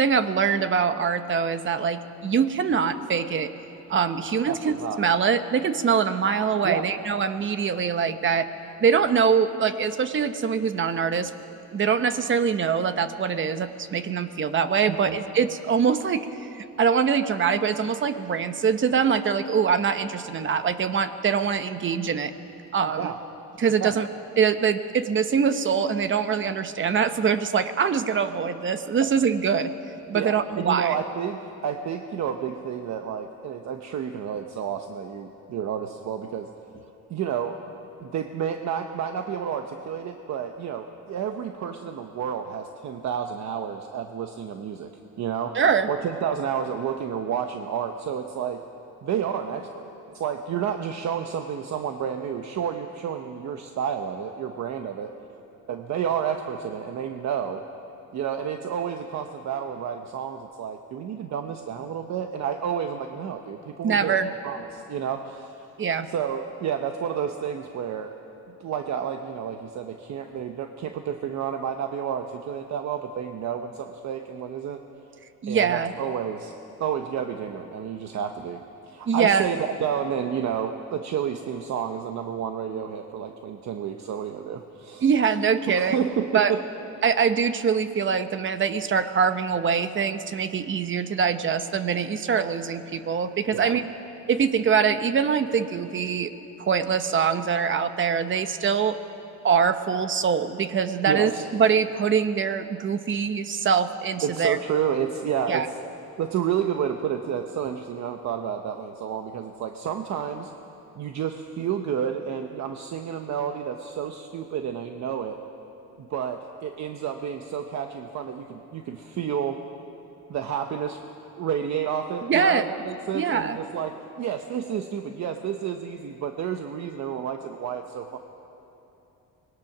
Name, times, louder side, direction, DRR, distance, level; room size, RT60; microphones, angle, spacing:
voice 1, 0.0-3.5 3.9-8.5 8.8-11.3 11.7-22.3 22.7-23.1 23.6-24.1 24.4-29.7 30.1-31.0 45.5-45.9 63.8-64.3 65.8-66.1 75.4-75.9 79.1-79.5 85.0-86.0 86.3-86.5 87.0-93.8 94.3-96.3 96.6-99.0 99.4-104.6 105.5-105.7 122.3-122.7 123.1-123.6, right 6 dB, 40° right, 10 dB, 1.0 m, -23 dB
voice 2, 4.5-5.0 6.6-6.8 14.9-15.2 23.0-23.2 23.8-23.9 30.1-36.5 37.1-37.6 38.0-44.9 45.2-45.6 45.9-48.6 49.0-55.1 55.7-57.6 58.1-64.2 64.4-65.7 66.0-68.1 68.6-74.8 75.5-76.5 76.8-85.1 85.7-86.6 93.5-93.8 101.1-101.4 104.2-105.7 106.2-110.5 110.9-115.4 116.0-119.6 120.3-121.0 121.4-128.2, right 8 dB, 60° right, 5 dB, 1.1 m, -30 dB
25.0 x 20.5 x 6.0 m, 2.9 s
cardioid pair, 130°, 31 cm